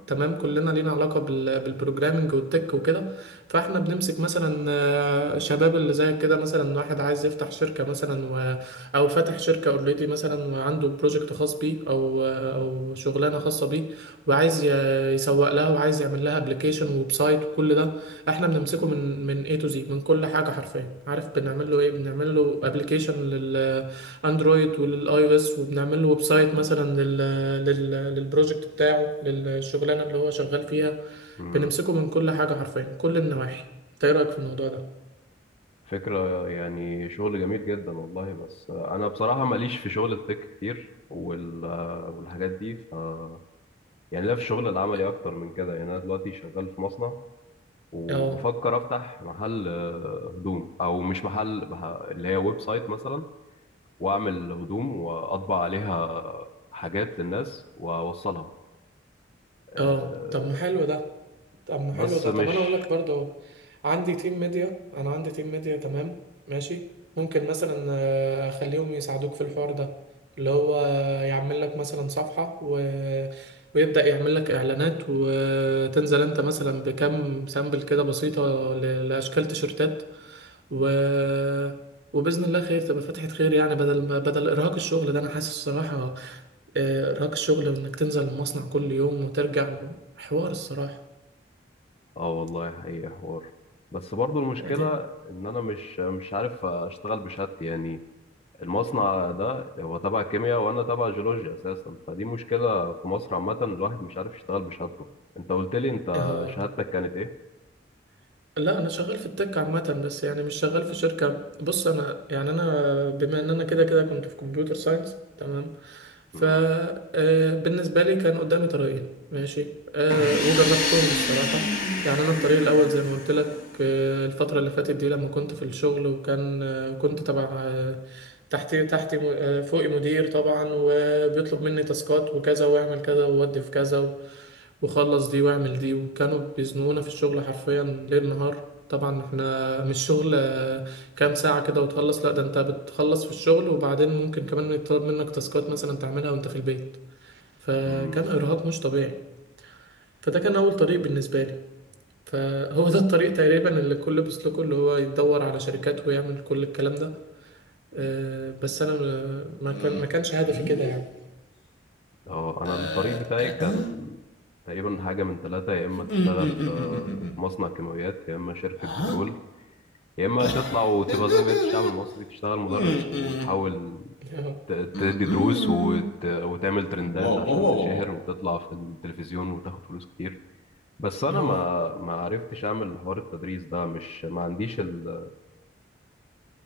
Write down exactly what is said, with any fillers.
تمام، كلنا لينا علاقه بال- بالبروجرامنج والتك وكده. فاحنا بنمسك مثلا آه، شباب اللي زي كده، مثلا واحد عايز يفتح شركه مثلا و... او فاتح شركه اوريدي مثلا وعنده بروجكت خاص بيه او او شغلانه خاصه بيه، وعايز ي- يسوق لها وعايز يعمل لها ابلكيشن ويب سايت وكل ده. احنا بنمسكه من من A to Z، من كل حاجه حرفيا. عارف بنعمل له ايه؟ بنعمل له ابلكيشن للاندرويد وللاي او اس، وبنعمل له ويب سايت مثلا لل لل للبروجكت بتاعه، للشغلانه اللي هو شغال فيها. مم. بنمسكه من كل حاجه حرفيا، كل النواحي. انت ايه رايك في الموضوع ده؟ فكرة يعني شغل جميل جدا والله. بس أنا بصراحة ماليش في شغل التك كتير وال... والحاجات دي. ف يعني لا، في الشغل العملي أكتر من كده. يعني أنا دلوقتي شغال في مصنع، اه. وبفكر أفتح محل آه، هدوم، أو مش محل، بح- اللي هي ويب سايت مثلا، وأعمل هدوم وأطبع عليها حاجات للناس وأوصلها. اه، طب ما آه، حلو ده. طب ما حلو بس ده. طب انا اقول مش. لك برضو، عندي تيم ميديا، انا عندي تيم ميديا تمام ماشي. ممكن مثلا آه، اخليهم يساعدوك في الحوار ده، اللي هو يعمل لك مثلا صفحة و... ويبدأ يعمل لك اعلانات، وتنزل انت مثلا بكم سامبل كده بسيطة ل- لاشكال تيشرتات و... وبإذن الله خير، تبقى فتحة خير يعني، بدل ما بدل إرهاق الشغل ده. أنا حاسس الصراحة آه، إرهاق الشغل وإنك تنزل المصنع كل يوم وترجع، حوار الصراحة. اه والله حقيقة حوار. بس برضو المشكلة دي إن أنا مش مش عارف أشتغل بشهادتي يعني. المصنع ده هو تبع كيمياء وأنا تبع جيولوجيا أساسا، فدي مشكلة في مصر عامة، الواحد مش عارف يشتغل بشهادته. أنت قلت لي أنت آه، شهادتك كانت إيه؟ لا انا شغال في التك عامه، بس يعني مش شغال في شركه. بص انا يعني انا بما ان انا كده كده كنت في كمبيوتر ساينس تمام. ف مم. آه، بالنسبه لي كان قدامي طريقين ماشي، آه، وجربتهم الصراحه. يعني انا الطريق الاول زي ما قلت لك، آه، الفتره اللي فاتت دي لما كنت في الشغل، وكان آه، كنت تبع آه، تحتي تحتي م- آه، فوقي مدير طبعا، وبيطلب مني تاسكات وكذا، واعمل كذا وودي في كذا، وخلص دي واعمل دي، وكانوا بيزنونا في الشغل حرفيا ليل نهار. طبعا احنا مش شغل آه، كام ساعة كده وتخلص، لا ده انت بتخلص في الشغل وبعدين ممكن كمان يطلب منك تاسكات مثلا تعملها وانت في البيت. فكان مم. ارهاق مش طبيعي. فده كان اول طريق بالنسبة لي. فهو ده الطريق تقريبا اللي الكل بيسلكه، اللي هو يدور على شركات ويعمل كل الكلام ده. آه، بس انا ما ما كان ما كانش هدفي كده يعني. اه، أنا الطريق بتاعي كان تقريبا حاجة من ثلاثة: يا إما تشتغل في في مصنع كيماويات، يا إما شركة بترول، يا إما تطلع وتبقى زي بقية الشعب المصري، تشتغل مدرس وتحاول ت- تدي دروس وت... وتعمل ترندات عشان تشهر وتطلع في التلفزيون وتاخد فلوس كتير. بس انا اه. ما ما عرفتش اعمل حوار التدريس ده. مش ما عنديش ال...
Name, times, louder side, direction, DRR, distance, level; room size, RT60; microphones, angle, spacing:
voice 1, 0.1-33.6 34.0-34.8 48.1-48.4 59.8-61.0 61.7-63.3 63.8-66.2 66.5-66.8 67.2-69.9 70.4-81.7 82.1-86.4 86.7-91.0 94.6-94.9 106.1-106.6 108.6-115.1 115.4-138.6 138.9-146.8 147.6-149.1 149.6-149.8 150.2-151.6 152.3-157.1 157.9-161.1 174.2-174.6 181.3-181.6, right 2 dB, 65° right, 9 dB, 0.9 m, -24 dB
voice 2, 31.4-31.7 35.9-43.4 44.1-47.2 47.9-53.3 54.0-58.5 59.7-60.7 61.9-62.8 92.2-93.5 93.9-98.0 98.6-104.9 105.4-107.3 116.3-116.6 147.9-148.2 162.3-164.2 164.7-169.3 170.2-174.0 174.7-180.3 181.0-185.3, left 2 dB, 35° left, 10 dB, 0.6 m, -29 dB
sound 1, 120.1-123.9, left 3 dB, 50° left, 1.8 m, -27 dB
sound 2, 159.7-160.0 160.4-160.9 162.6-163.9 166.0-167.3 168.8-169.2 170.4-171.9 172.6-173.5 174.9-176.0 177.0-178.0, left 1 dB, 85° left, 1.2 m, -26 dB
13.0 x 9.0 x 7.2 m, 1.0 s
head